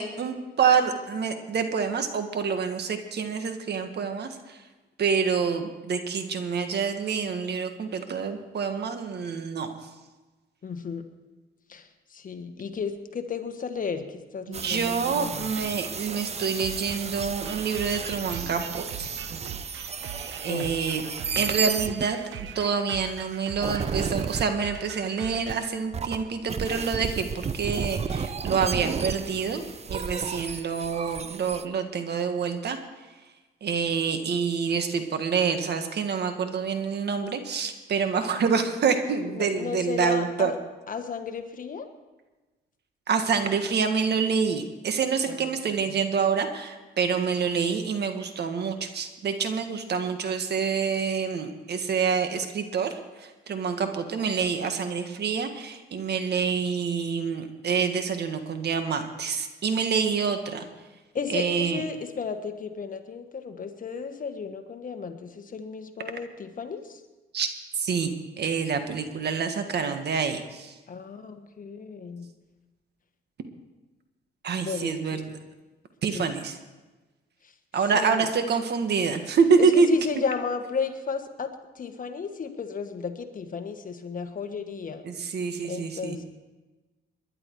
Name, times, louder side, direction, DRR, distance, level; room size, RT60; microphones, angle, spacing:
voice 1, 0.0-4.6 5.0-9.7 14.5-19.3 20.4-21.0 21.3-22.2 22.5-32.8 33.6-40.5 43.1-60.7 61.3-61.8 67.3-67.5 67.8-70.7 74.4-75.4 76.0-76.6 77.7-79.9 85.0-86.2, right 6 dB, 55° right, 7 dB, 1.7 m, -27 dB
voice 2, 10.6-11.0 11.7-15.5 20.4-20.8 39.3-40.5 40.9-41.9 45.3-45.6 61.1-67.0 70.9-72.3 74.6-75.3 76.1-76.3 77.4-77.5 77.9-78.3 79.6-85.0 85.6-86.2, left 5 dB, 45° left, 7 dB, 1.5 m, -34 dB
sound 1, 14.5-22.2 23.6-24.5 25.5-25.6 25.9-31.6, right 6 dB, 30° right, 0.6 m, -33 dB
sound 2, 16.6-25.7, right 8 dB, 75° right, 0.9 m, -41 dB
20.5 x 11.0 x 4.7 m, 1.2 s
cardioid pair, 90°, 20 cm